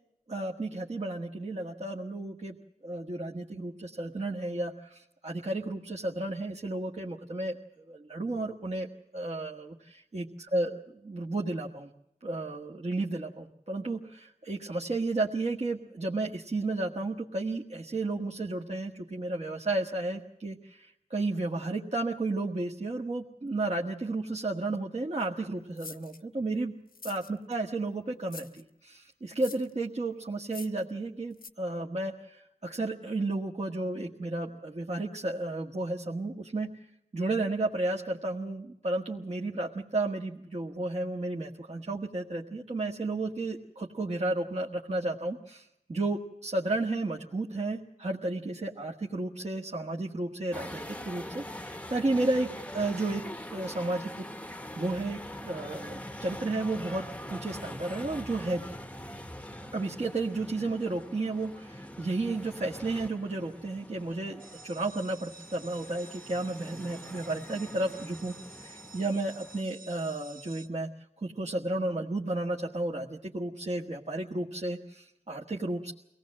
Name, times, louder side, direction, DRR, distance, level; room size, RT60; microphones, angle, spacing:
voice 1, 0.3-2.5 2.8-7.5 7.9-8.9 9.1-11.9 12.2-26.7 27.0-36.7 37.1-53.2 53.5-54.0 54.8-58.7 59.7-70.9 71.2-75.9, right 2 dB, 50° right, 0 dB, 1.5 m, -33 dB
Beads-Christmas-Bells-Shake by-JGrimm, 25.8-26.2 26.9-27.6 28.3-28.6 29.3-29.7 30.4-30.8 31.4-31.5, left 5 dB, 80° left, 1.0 m, -45 dB
sound 1, 50.5-69.6, left 1 dB, 10° left, 0.9 m, -43 dB
sound 2, 64.4-70.7, right 3 dB, 70° right, 1.8 m, -51 dB
24.0 x 17.5 x 7.5 m, 0.83 s
wide cardioid pair, 65°, 15 cm